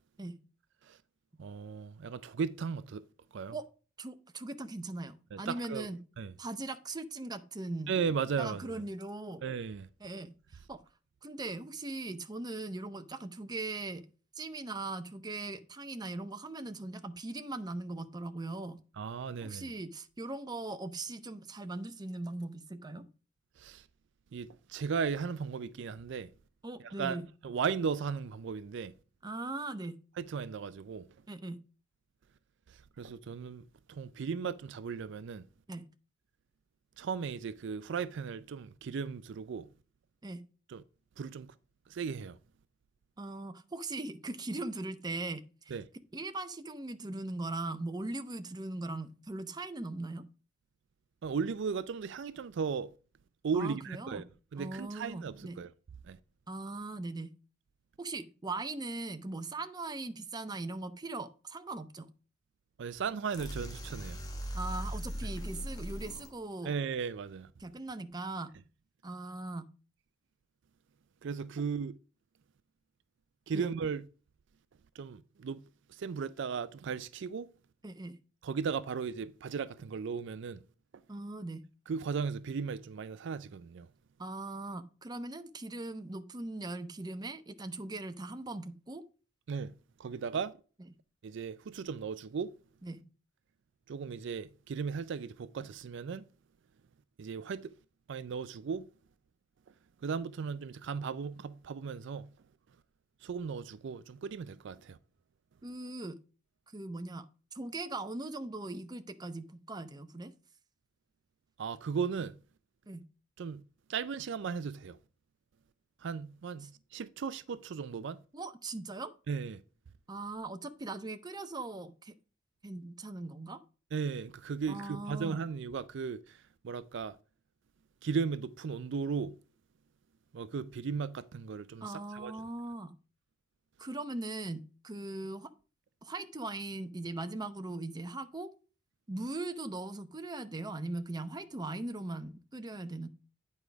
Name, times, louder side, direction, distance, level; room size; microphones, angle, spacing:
voice 1, 1.4-3.0 3.3-3.5 5.5-5.9 6.2-6.3 7.9-8.6 9.4-9.9 19.0-19.7 23.6-23.8 24.3-26.3 27.0-27.2 27.4-28.9 30.2-31.0 33.0-33.6 33.9-35.5 37.0-39.7 40.7-40.8 41.2-41.5 41.9-42.3 45.7-45.8 51.2-52.9 53.4-54.2 54.5-55.7 56.1-56.2 62.8-64.2 66.7-67.5 71.2-71.9 73.5-74.0 75.0-75.6 76.0-77.5 78.4-80.6 81.9-83.9 89.5-89.7 90.0-90.5 91.2-92.5 93.9-96.2 97.2-97.7 98.1-98.9 100.0-102.3 103.2-105.0 111.6-112.3 113.4-113.6 113.9-115.0 116.0-116.7 116.9-118.2 119.3-119.6 123.9-126.2 126.6-127.2 128.0-129.3 130.3-131.9 132.1-132.3, right 6 dB, 65° right, 0.4 m, -36 dB
voice 2, 4.0-6.0 6.4-8.0 8.4-9.4 10.0-10.3 10.7-10.8 11.2-14.0 14.4-18.8 19.4-23.1 26.6-27.3 29.2-29.9 31.3-31.6 35.7-35.9 40.2-40.4 43.2-45.8 46.1-50.3 53.5-54.2 54.6-55.6 56.5-57.3 58.0-62.1 64.5-66.7 67.6-68.5 69.0-69.7 73.5-73.7 77.8-78.2 81.1-81.6 84.2-89.0 92.8-93.0 105.6-106.2 106.7-107.3 107.5-110.3 112.9-113.0 116.6-116.7 118.3-119.1 120.1-122.1 122.6-123.6 124.7-125.4 131.8-132.9 133.8-135.5 136.0-138.5 139.1-143.1, right 2 dB, 20° right, 0.6 m, -40 dB
sound 1, 63.3-66.3, equal, 20° left, 1.5 m, -39 dB
9.0 x 4.7 x 5.0 m
head